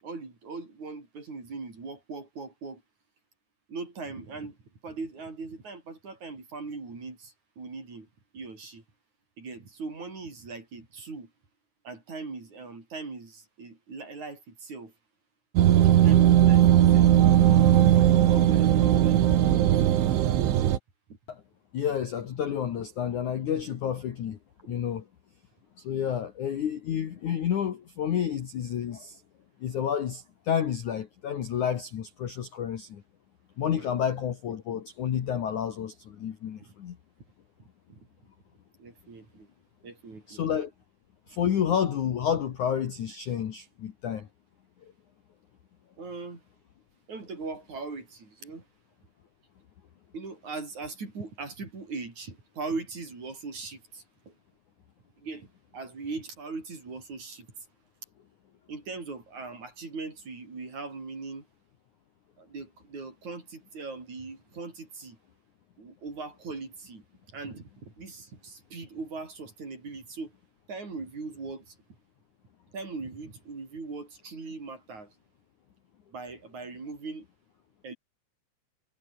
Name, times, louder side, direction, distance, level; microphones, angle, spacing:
voice 1, 0.0-2.8 3.7-4.6 4.8-8.1 8.3-8.8 9.4-11.3 11.8-14.9 16.0-17.2 18.3-19.4 24.6-24.7 33.7-33.9 36.7-36.8 37.6-38.0 38.8-39.5 39.8-40.4 46.0-46.4 47.1-48.7 50.1-54.3 55.2-55.5 55.7-57.7 58.7-61.5 62.4-65.2 65.8-70.3 70.7-71.8 72.7-75.1 76.1-77.3 77.8-77.9, right 4 dB, 40° right, 7.0 m, -40 dB
sound 1, 15.6-20.8, right 11 dB, 90° right, 4.6 m, -19 dB
voice 2, 21.7-24.4 24.7-25.0 25.8-29.2 29.6-33.0 33.6-37.0 40.3-40.7 41.3-44.3, left 9 dB, 55° left, 2.5 m, -30 dB
omnidirectional pair, 5.4 m